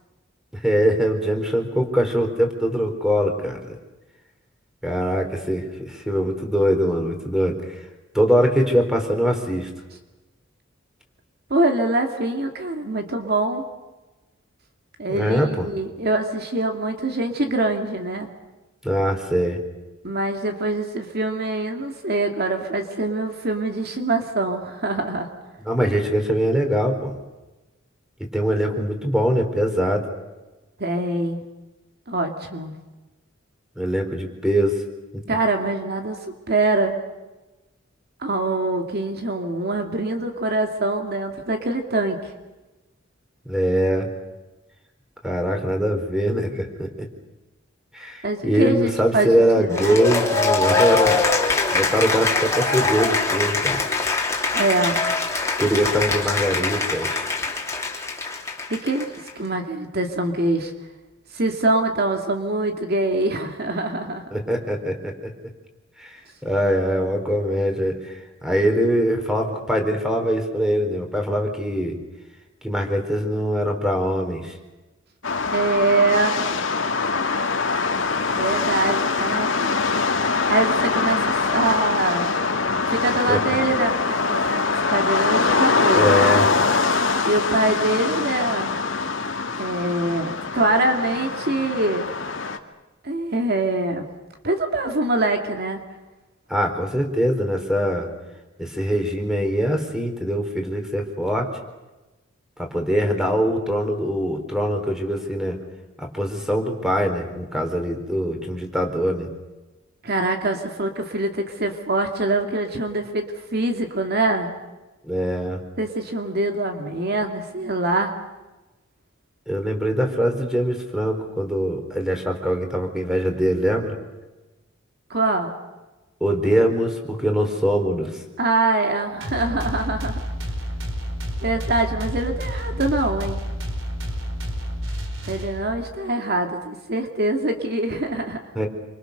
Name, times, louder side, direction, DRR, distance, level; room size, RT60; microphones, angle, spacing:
voice 1, 0.6-3.6 4.8-7.6 8.1-9.7 15.1-15.7 18.8-19.6 25.6-27.2 28.3-30.1 33.8-34.8 43.5-44.1 45.2-47.1 47.9-51.2 51.7-53.8 55.6-57.2 64.3-65.3 66.0-66.2 66.4-72.0 72.6-74.5 83.3-83.4 85.9-86.5 96.5-98.1 98.6-101.5 102.6-105.6 106.0-109.3 115.0-115.6 119.5-124.0 126.2-128.1 138.5-138.7, equal, 5° right, 4 dB, 4.2 m, -22 dB
voice 2, 11.5-13.6 15.0-18.3 20.0-25.3 30.8-31.4 32.1-32.7 35.3-37.0 38.2-42.3 48.2-49.3 49.6-50.0 54.5-55.0 58.7-60.7 61.3-64.3 75.5-76.4 78.4-79.8 80.5-82.3 82.9-86.1 87.2-88.7 89.6-92.0 93.0-94.1 94.4-95.8 110.0-114.5 115.8-118.1 125.1-125.5 128.4-130.2 131.4-133.4 135.3-138.4, right 2 dB, 55° right, 4 dB, 2.3 m, -24 dB
Cheering / Applause, 49.7-59.3, left 3 dB, 15° left, 3.4 m, -23 dB
sound 1, 75.2-92.6, left 4 dB, 70° left, 2.1 m, -23 dB
sound 2, 129.2-135.9, equal, 75° right, 4.4 m, -30 dB
28.0 x 25.5 x 6.7 m, 1.1 s
head